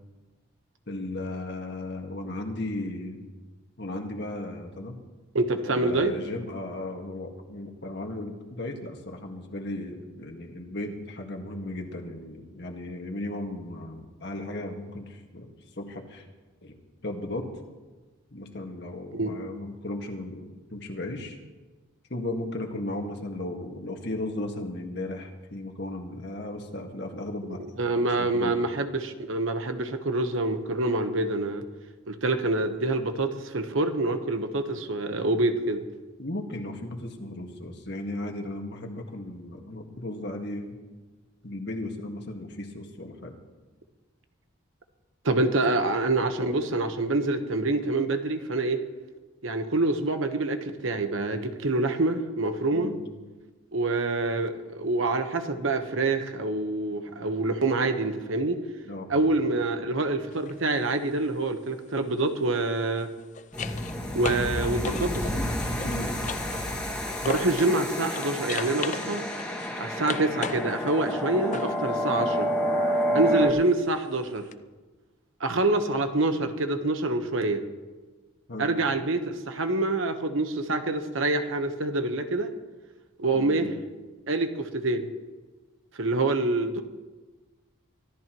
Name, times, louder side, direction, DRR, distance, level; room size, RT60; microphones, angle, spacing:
voice 1, 0.9-3.3 3.8-4.9 5.6-16.3 16.6-16.8 17.0-17.5 18.3-21.4 22.1-27.7 28.0-28.6 36.2-40.8 41.4-43.3 52.7-53.0 58.9-59.3 65.8-66.1 73.1-73.4 78.5-78.7 83.3-83.6, left 1 dB, 55° left, 2 dB, 1.8 m, -36 dB
voice 2, 5.3-6.1 19.1-19.4 27.8-31.6 32.1-35.9 45.2-48.8 49.4-52.9 53.7-58.6 59.1-63.1 64.1-65.3 67.2-69.3 69.8-72.5 73.1-74.5 75.4-77.6 78.6-82.5 83.2-83.7 84.3-85.1 86.0-86.8, right 2 dB, 70° right, 7 dB, 1.1 m, -26 dB
sound 1, 60.3-60.5 62.8-67.8 68.1-71.9 74.5-74.6, left 5 dB, 35° left, 0.5 m, -37 dB
sound 2, 63.5-73.5, equal, 5° left, 2.0 m, -29 dB
24.5 x 13.5 x 3.1 m, 1.3 s
head